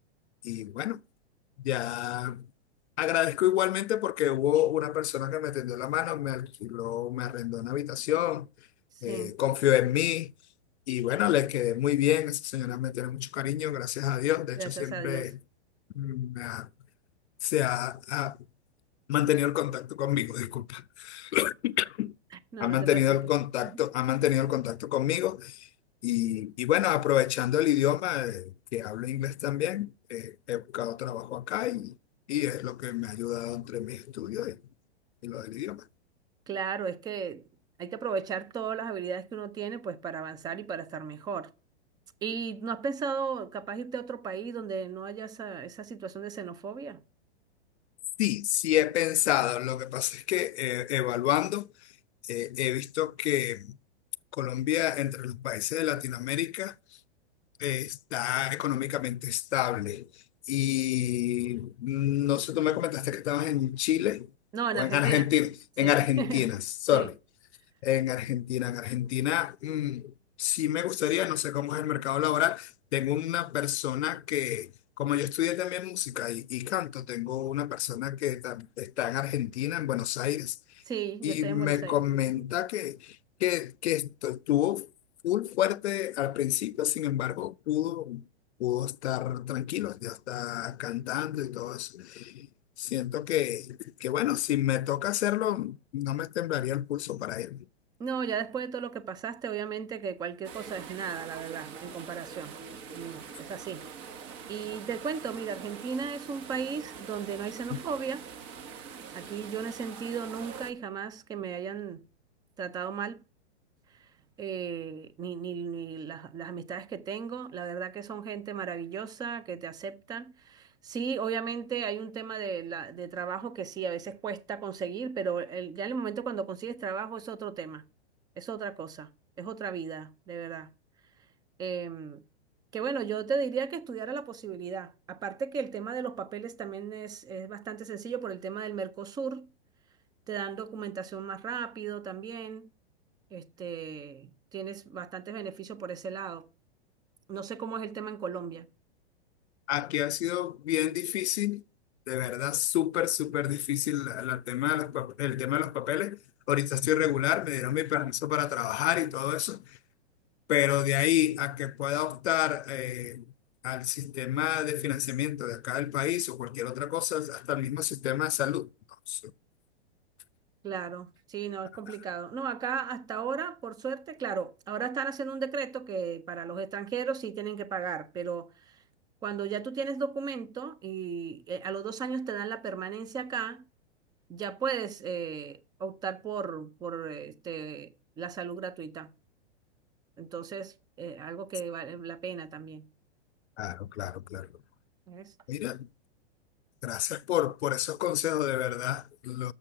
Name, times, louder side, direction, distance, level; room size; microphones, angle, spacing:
voice 1, 0.4-1.0 1.6-2.5 3.0-8.5 9.0-10.3 10.9-15.4 16.0-16.7 17.4-18.4 19.1-22.1 22.6-25.7 26.0-31.9 32.3-34.6 35.2-35.8 48.2-51.7 52.2-53.8 54.4-56.7 57.6-60.1 60.5-64.3 64.7-67.1 67.8-70.1 70.4-74.7 75.0-80.6 81.2-83.2 83.4-84.9 85.2-88.2 88.6-92.5 92.8-97.6 107.7-107.8 149.7-151.6 152.1-156.2 156.5-159.6 160.5-163.2 163.6-168.7 169.1-169.2 171.9-172.0 193.6-194.5 195.5-195.9 196.8-199.5, left 13 dB, 80° left, 0.5 m, -29 dB
voice 2, 9.0-9.3 14.6-15.3 22.5-23.0 23.6-23.7 36.5-37.4 37.8-41.5 42.2-47.0 64.5-65.3 65.8-65.9 66.2-66.5 66.9-67.1 80.9-82.0 98.0-102.5 102.9-103.8 104.5-108.3 109.1-112.0 112.6-113.2 113.9-114.1 114.4-127.8 128.4-129.1 129.4-130.7 131.6-132.2 132.7-139.5 140.3-142.7 143.3-146.5 147.3-148.7 170.6-178.8 179.2-183.6 184.3-187.9 188.2-189.1 190.2-192.9 195.1-195.3, right 6 dB, 10° right, 0.4 m, -35 dB
sound 1, 100.4-110.7, right 6 dB, 35° right, 1.2 m, -44 dB
6.9 x 6.0 x 5.7 m
hypercardioid pair, 135°, 33 cm